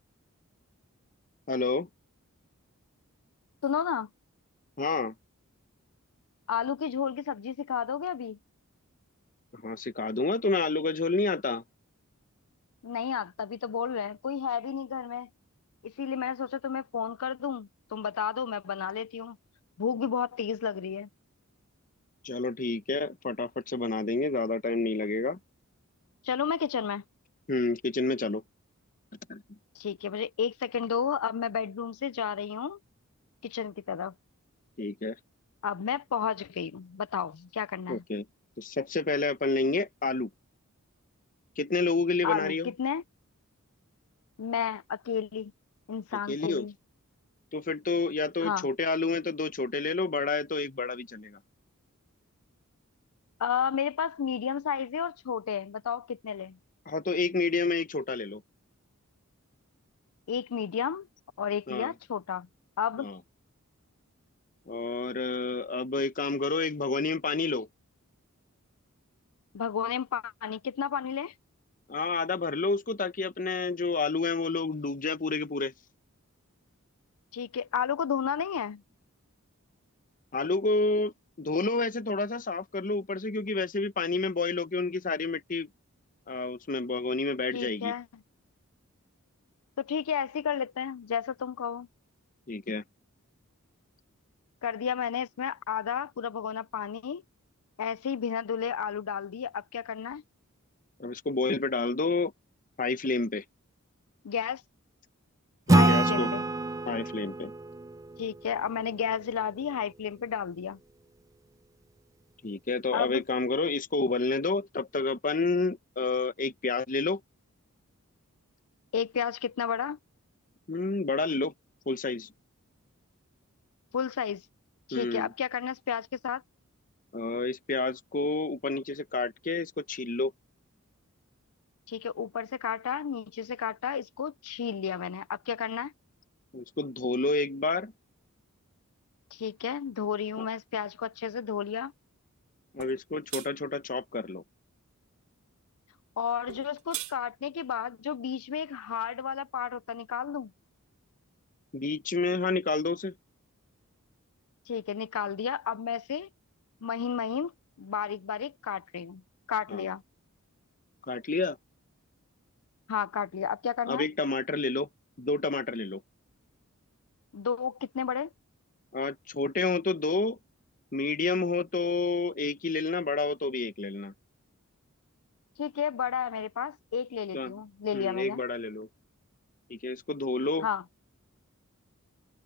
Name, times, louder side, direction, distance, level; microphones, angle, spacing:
voice 1, 1.5-1.9 4.8-5.1 9.5-11.6 22.2-25.4 27.5-28.4 29.3-29.4 34.8-35.2 37.9-38.2 38.6-40.3 41.6-42.7 46.3-46.7 47.5-51.4 56.9-58.4 61.7-61.9 63.0-63.2 64.7-67.7 71.9-75.7 80.3-85.7 86.3-87.9 92.5-92.8 101.0-102.3 102.8-103.4 105.7-106.3 106.9-107.5 112.4-117.2 120.7-121.5 121.9-122.3 124.9-125.3 127.1-130.3 136.5-137.9 142.7-144.4 151.7-153.1 159.7-159.8 161.1-161.6 163.9-164.9 165.2-166.0 168.9-170.4 170.9-174.1 177.3-177.5 177.9-178.9 179.7-180.7, left 3 dB, 40° left, 0.8 m, -29 dB
voice 2, 3.6-4.1 6.5-8.4 12.8-15.3 15.8-19.4 19.8-21.1 26.2-27.0 29.8-32.8 33.4-34.1 35.6-38.0 42.2-43.0 44.4-45.5 45.9-46.7 48.4-48.7 53.4-56.6 60.3-61.1 61.4-62.5 62.8-63.1 69.5-71.3 77.3-78.8 87.5-88.1 89.8-91.9 94.6-97.2 97.8-100.2 104.2-104.6 105.7-106.4 108.2-110.8 112.9-113.2 118.9-120.0 123.9-124.4 124.9-126.4 131.9-135.9 139.3-141.9 146.2-150.5 154.7-156.3 156.8-157.5 157.8-159.2 159.5-160.0 162.9-164.1 167.3-168.3 175.6-178.4 180.6-180.8, left 8 dB, 85° left, 0.4 m, -32 dB
Acoustic guitar / Strum, 105.7-109.1, right 2 dB, 15° right, 0.4 m, -26 dB
sound 1, 142.8-143.0 143.3-143.5 146.5-147.1, right 13 dB, 85° right, 1.6 m, -37 dB
head